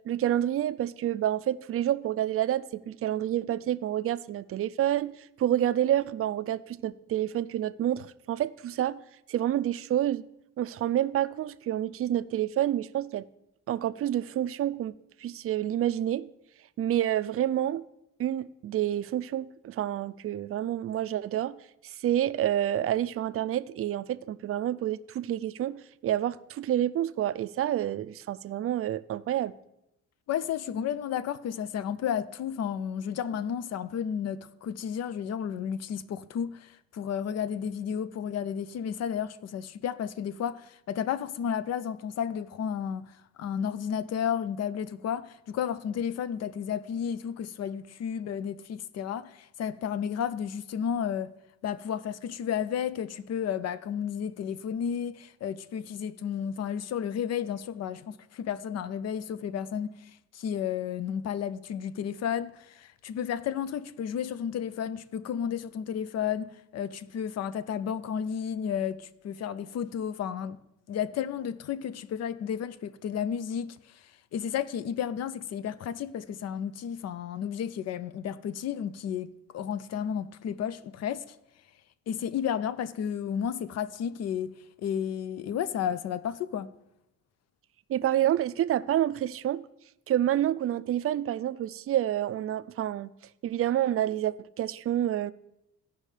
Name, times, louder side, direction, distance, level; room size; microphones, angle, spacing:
voice 1, 0.1-9.0 9.3-10.2 10.6-13.2 13.7-14.9 15.2-16.3 16.8-17.8 18.2-21.6 21.8-29.5 87.9-89.6 90.1-93.1 93.4-95.3, right 12 dB, 50° right, 0.4 m, -28 dB
voice 2, 30.3-51.3 51.6-70.6 70.9-81.2 82.1-86.7, left 8 dB, 60° left, 0.5 m, -32 dB
15.5 x 5.4 x 3.3 m
cardioid pair, 90°, 30 cm